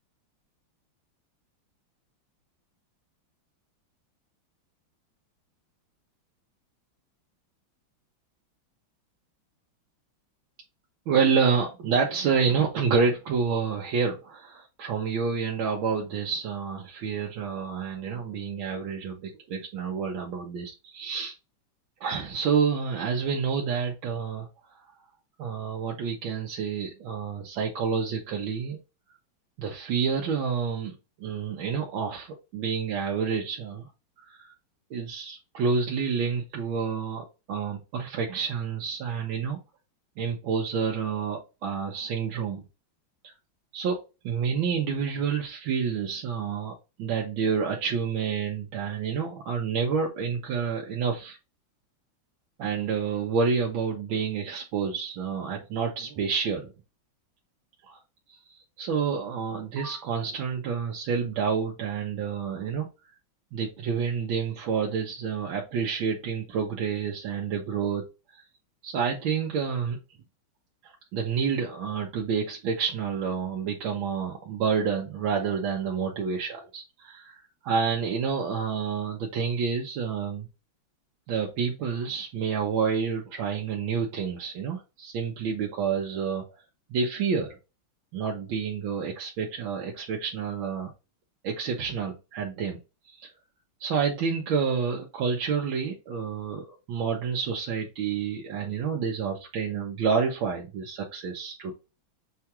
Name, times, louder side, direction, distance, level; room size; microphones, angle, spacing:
voice 1, 11.1-21.3 22.0-24.5 25.4-28.8 29.6-33.9 34.2-34.5 34.9-39.6 40.2-42.6 43.2-43.3 43.7-44.0 44.2-51.4 52.6-56.7 57.9-58.0 58.3-62.9 63.5-68.0 68.3-68.4 68.8-70.0 70.8-80.5 81.3-86.5 86.9-87.6 88.1-90.9 91.4-92.8 93.0-93.3 93.8-101.7, right 6 dB, 80° right, 1.6 m, -29 dB
6.7 x 2.3 x 2.8 m
omnidirectional pair, 2.2 m